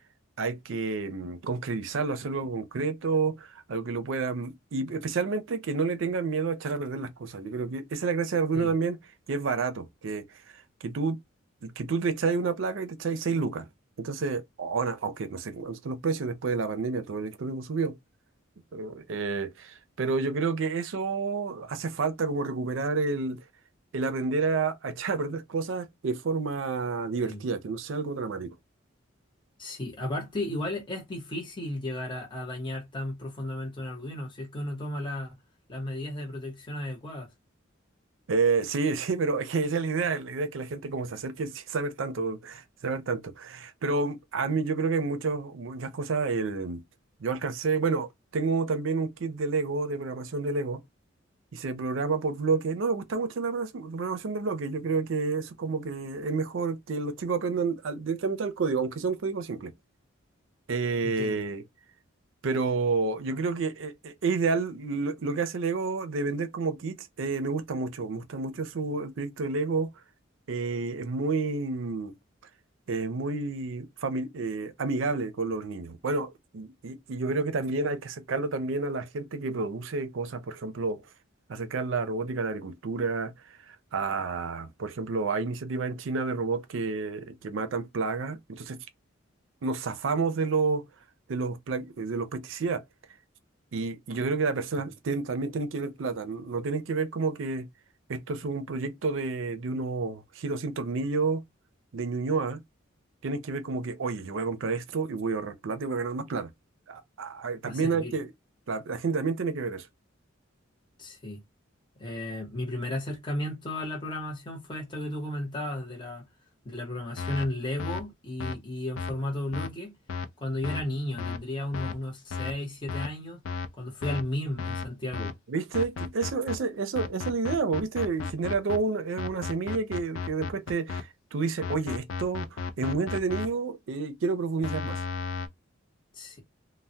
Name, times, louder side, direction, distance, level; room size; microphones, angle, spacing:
voice 1, 0.4-9.0 9.3-10.2 10.8-11.2 11.6-13.7 14.0-17.9 18.7-23.4 23.9-28.5 38.3-46.8 47.2-50.8 51.5-59.7 60.7-61.6 62.4-69.9 70.5-72.1 72.9-81.0 81.5-83.3 83.9-88.8 89.6-90.8 91.3-92.8 93.7-97.6 98.1-101.4 101.9-102.6 103.2-106.5 106.9-108.3 108.7-109.9 125.5-135.0, right 4 dB, 70° right, 0.5 m, -29 dB
voice 2, 29.6-35.4 35.7-37.3 61.0-61.4 107.6-108.1 111.0-111.4 112.0-116.2 116.6-119.9 120.4-123.4 123.7-125.3 136.1-136.4, left 1 dB, 25° left, 0.8 m, -34 dB
sound 1, 117.2-117.5 117.8-118.0 118.4-118.5 119.0-119.1 119.5-119.7 120.1-120.3 120.6-120.8 121.2-121.4 121.7-121.9 122.3-122.5 122.9-123.1 123.4-123.7 124.0-124.2 124.6-124.9 125.1-125.3 125.7-126.6 126.9-128.8 129.2-131.0 131.6-133.5 134.6-135.5, left 5 dB, 85° left, 0.4 m, -33 dB
3.2 x 2.1 x 2.7 m
head